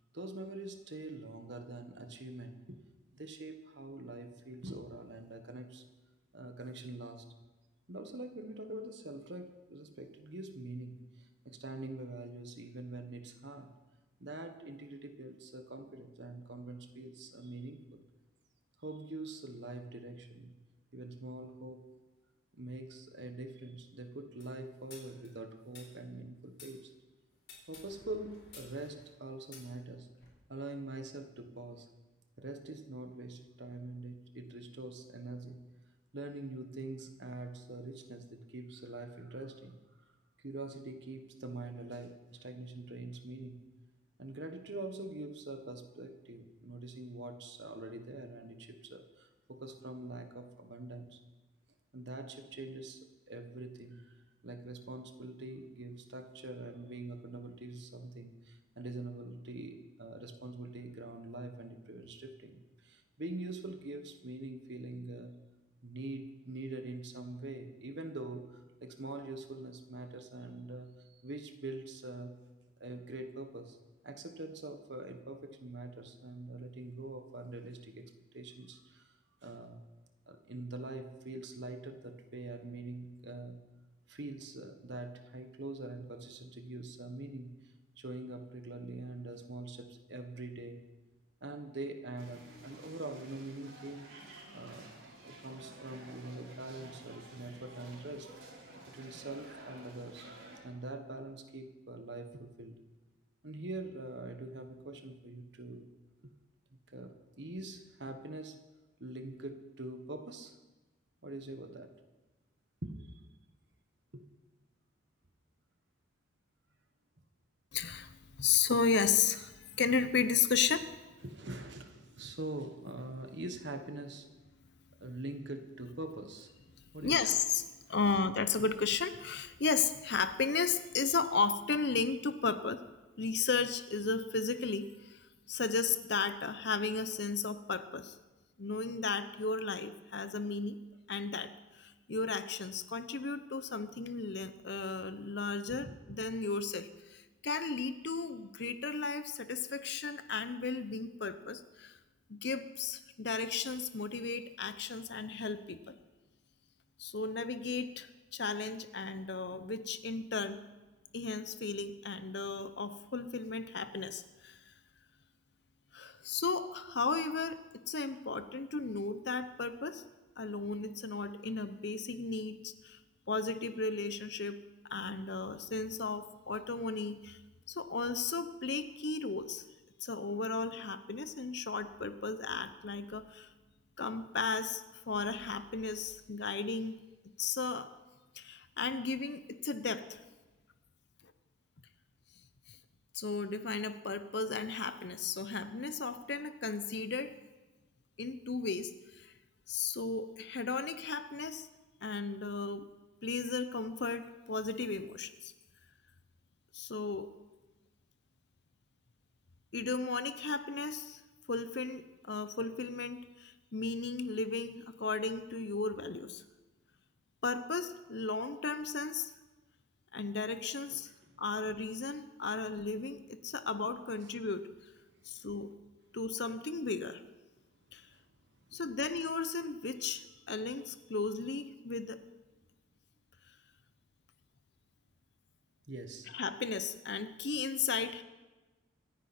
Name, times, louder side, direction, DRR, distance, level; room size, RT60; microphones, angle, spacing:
voice 1, 0.1-2.8 3.1-5.8 6.3-7.3 7.9-11.0 11.4-13.7 14.2-18.0 18.8-20.5 20.9-21.9 22.5-26.9 27.7-30.1 30.5-31.9 32.4-35.6 36.1-39.8 40.4-43.6 44.2-51.2 51.9-54.1 54.4-65.4 65.8-72.4 72.8-73.8 74.0-79.1 79.4-79.8 80.3-83.6 84.1-87.5 88.0-90.9 91.4-94.1 94.5-94.9 95.2-98.4 98.9-102.8 103.4-105.9 106.2-106.3 106.9-108.6 109.0-110.6 111.2-112.0 112.8-113.1 114.1-114.3 121.2-124.3 125.0-126.5 126.9-127.3 127.8-128.0 145.7-146.0 225.2-225.6 228.0-228.2 228.7-228.8 235.9-236.3, right 2 dB, 60° right, 7 dB, 1.4 m, -44 dB
sound 1, 24.4-26.7 27.4-30.3, left 4 dB, 70° left, 4.4 m, -55 dB
sound 2, 92.2-100.6, right 1 dB, 80° right, 4.5 m, -52 dB
voice 2, 117.7-120.9 127.0-127.6 127.9-132.8 133.2-138.2 138.6-140.8 141.1-152.0 152.3-156.0 157.0-160.6 161.1-164.7 165.9-167.6 167.9-170.0 170.4-173.0 173.3-174.6 174.9-177.4 177.7-179.6 180.0-183.5 184.0-187.0 187.4-187.9 188.3-190.2 192.7-192.8 193.1-197.3 198.2-199.3 199.7-201.7 202.0-202.8 203.2-205.5 206.7-207.3 209.7-211.2 211.5-216.4 217.4-219.3 220.1-221.1 221.4-224.6 225.2-225.7 226.1-227.2 227.9-228.0 228.7-232.2 236.3-238.2, left 4 dB, 55° left, 12 dB, 0.7 m, -34 dB
26.0 x 9.8 x 4.3 m, 1.1 s
head